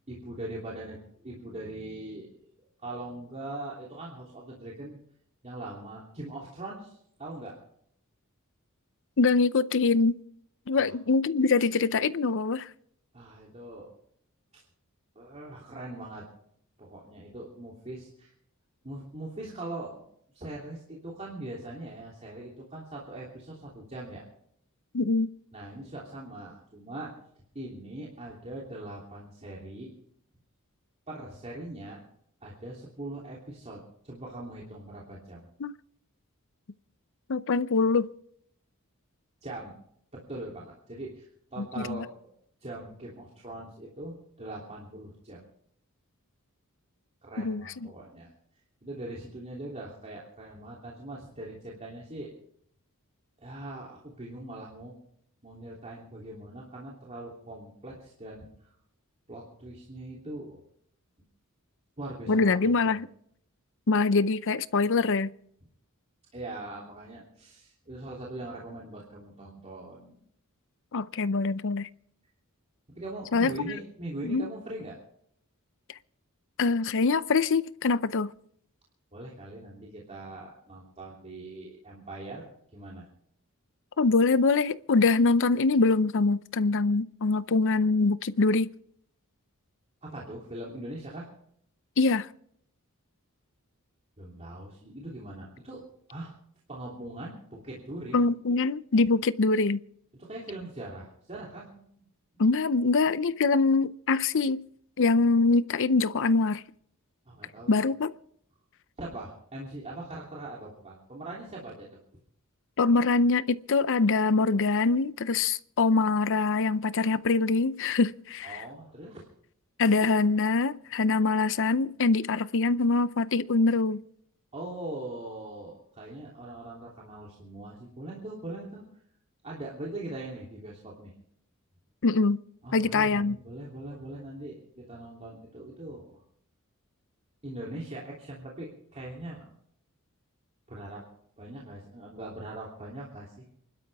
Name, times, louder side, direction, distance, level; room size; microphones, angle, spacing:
voice 1, 0.1-2.3 2.8-5.0 5.4-7.6 10.7-10.9 13.1-13.9 14.5-14.6 15.1-16.3 16.8-18.3 18.8-20.0 20.3-24.2 25.5-27.1 27.5-29.9 31.1-32.0 32.4-35.4 39.4-39.8 40.1-42.3 42.6-45.4 47.2-48.3 48.8-52.3 53.4-54.9 55.4-58.7 59.3-60.6 62.0-63.0 66.3-70.2 72.9-75.0 79.1-82.4 82.7-83.1 90.0-91.3 94.2-95.8 96.1-96.3 96.7-98.2 100.1-102.0 107.2-107.8 109.0-112.0 118.4-119.2 124.5-128.8 129.4-131.1 132.6-136.2 137.4-139.5 140.7-141.0 141.4-143.5, right 1 dB, 30° right, 3.1 m, -41 dB
voice 2, 9.2-10.2 10.7-12.7 24.9-25.3 35.6-35.7 37.3-38.1 41.6-42.0 47.4-47.6 62.3-63.1 63.9-65.3 70.9-71.9 73.3-73.7 74.2-74.4 76.6-78.3 84.0-88.7 92.0-92.3 98.1-99.8 102.4-104.6 105.0-106.6 107.7-108.1 112.8-118.6 119.8-124.0 132.0-132.4 132.7-133.4, left 3 dB, 60° left, 0.6 m, -24 dB
28.5 x 12.5 x 3.5 m
head